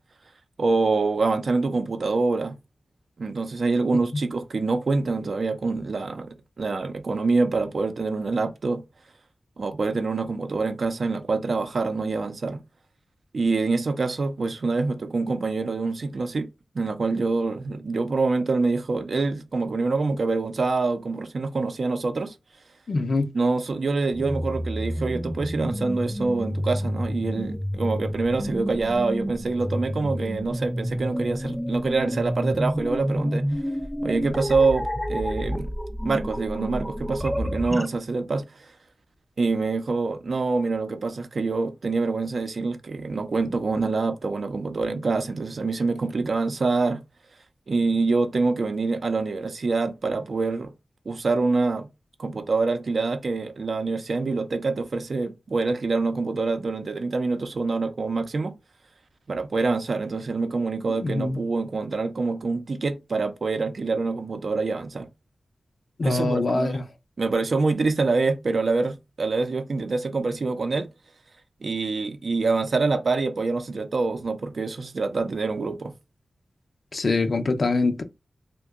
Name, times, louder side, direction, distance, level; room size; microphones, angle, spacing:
voice 1, 0.6-2.6 3.2-8.8 9.6-12.6 13.3-16.5 16.7-22.3 23.3-33.5 34.0-35.7 36.0-38.7 39.4-47.0 47.7-50.7 51.1-51.9 52.2-58.5 59.3-65.1 66.0-66.8 67.2-70.9 71.6-75.9, right 3 dB, 70° right, 0.6 m, -25 dB
voice 2, 22.9-23.2 61.0-61.4 66.0-66.8 76.9-78.0, left 3 dB, 65° left, 0.5 m, -24 dB
sound 1, 24.1-37.9, equal, ahead, 0.4 m, -29 dB
2.8 x 2.2 x 3.5 m
cardioid pair, 45°, 0 cm